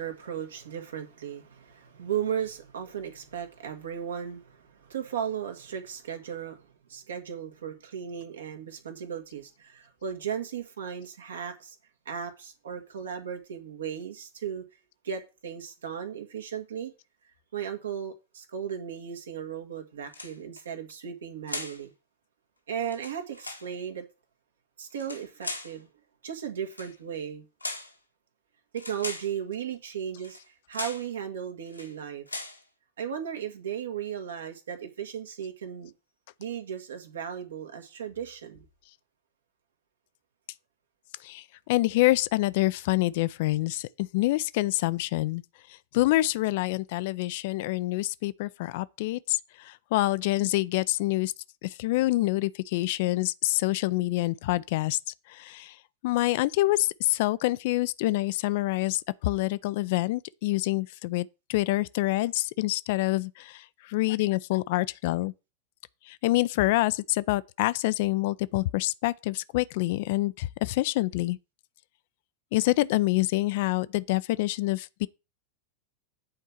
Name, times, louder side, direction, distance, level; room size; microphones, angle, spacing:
voice 1, 0.0-11.8 12.0-14.6 15.0-16.9 17.5-21.9 22.7-24.0 24.8-25.9 26.2-27.4 28.7-30.4 30.7-32.2 33.0-35.9 36.4-38.6, right 8 dB, 65° right, 1.8 m, -36 dB
sound 1, 20.1-20.6 21.5-21.8 22.8-23.7 24.9-25.8 26.7-26.9 27.6-28.0 28.8-29.3 30.2-30.5 30.7-31.1 31.7-31.9 32.3-32.6, left 2 dB, 85° left, 1.5 m, -38 dB
voice 2, 41.2-45.4 45.9-51.3 51.6-55.0 55.3-55.8 56.0-65.3 66.1-71.4 72.5-75.1, left 18 dB, 50° left, 0.4 m, -26 dB
8.7 x 4.5 x 7.2 m
figure-of-eight pair, 90°, 0 cm